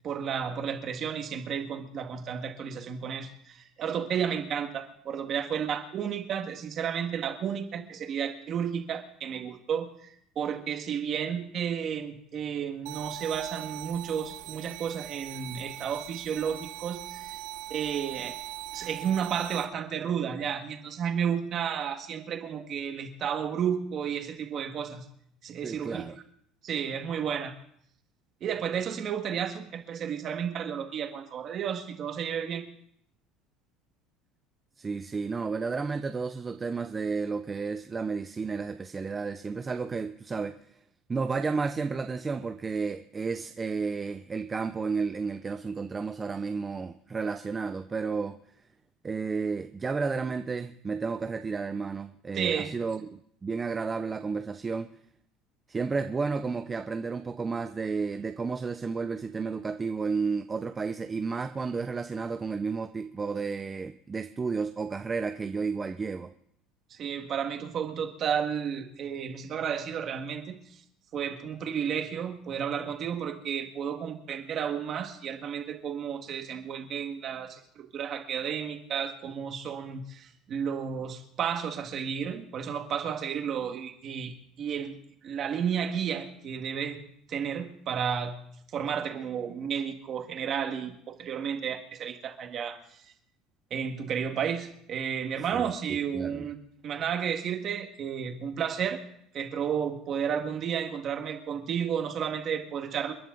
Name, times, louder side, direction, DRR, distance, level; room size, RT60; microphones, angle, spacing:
voice 1, 0.0-17.4 17.7-18.4 18.7-25.0 25.4-26.1 26.6-27.5 28.4-32.7 52.3-52.7 66.9-70.6 71.1-85.0 85.2-87.0 87.3-88.4 88.7-92.8 93.7-96.6 96.8-99.0 99.3-103.1, right 8 dB, 30° right, 5 dB, 1.8 m, -32 dB
sound 1, 12.9-19.7, right 16 dB, 65° right, 0.8 m, -40 dB
voice 2, 25.6-26.2 34.8-40.6 41.1-48.4 49.0-54.9 55.7-66.3 95.5-95.6 95.9-96.5, right 4 dB, 15° right, 8 dB, 0.5 m, -32 dB
29.0 x 10.5 x 3.9 m, 0.69 s
cardioid pair, 170°, 0 cm